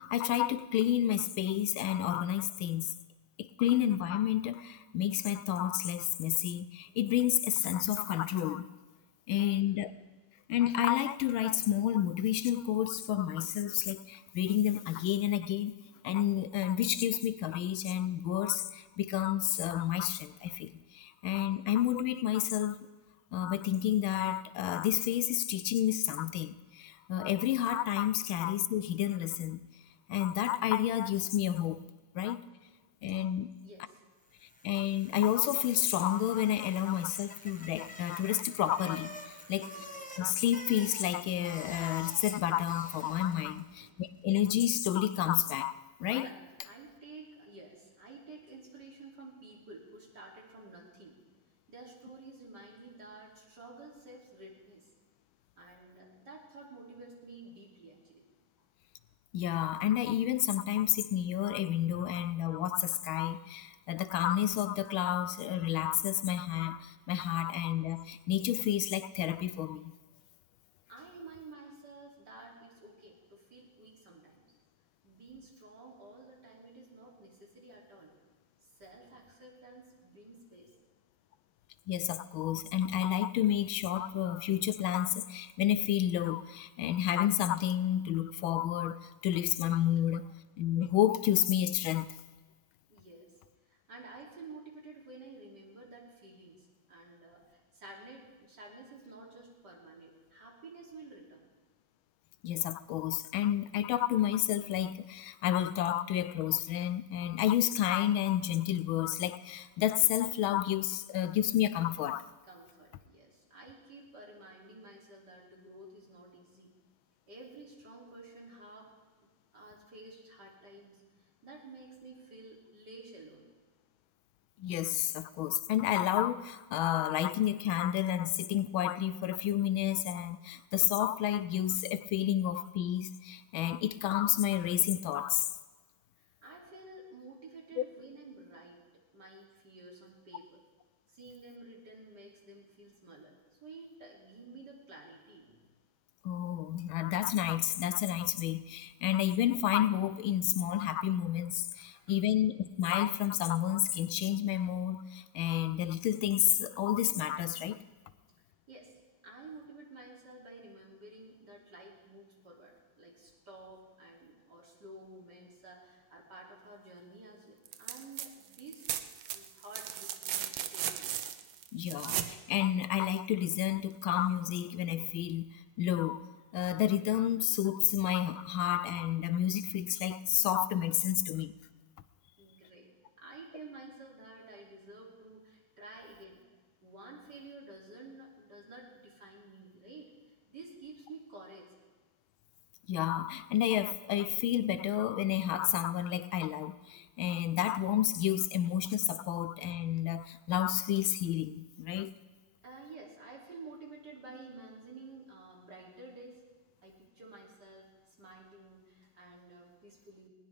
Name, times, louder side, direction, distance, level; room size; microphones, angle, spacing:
voice 1, 0.0-2.9 3.4-8.7 9.3-9.9 10.5-15.7 16.0-20.7 20.9-22.8 23.3-29.6 30.1-31.8 32.1-32.4 33.0-33.5 34.6-39.7 40.2-45.7 46.0-46.3 59.3-69.9 81.9-89.0 89.2-90.3 90.6-92.1 102.4-112.2 124.6-135.5 146.2-157.8 171.7-175.5 175.8-176.2 176.5-181.5 192.9-202.1, left 12 dB, 85° left, 1.4 m, -30 dB
voice 2, 9.6-10.0 33.6-34.0 39.6-39.9 43.8-44.0 46.1-51.2 51.7-54.9 55.6-58.3 59.4-59.5 67.2-67.3 70.9-74.5 75.0-78.2 78.6-80.7 92.9-93.3 93.7-101.5 112.5-116.7 117.3-118.9 119.5-123.5 136.2-140.6 141.1-143.3 143.6-145.6 151.8-152.2 158.7-158.9 159.2-168.8 169.3-171.1 182.4-186.5 186.8-191.7 202.6-206.4 206.8-210.3, right 2 dB, 55° right, 3.6 m, -51 dB
Bicycle, 34.3-43.7, left 1 dB, 5° left, 0.7 m, -49 dB
sound 1, 167.7-168.3 168.5-172.4 174.0-174.1, right 11 dB, 80° right, 1.6 m, -36 dB
20.5 x 19.5 x 3.5 m
omnidirectional pair, 2.2 m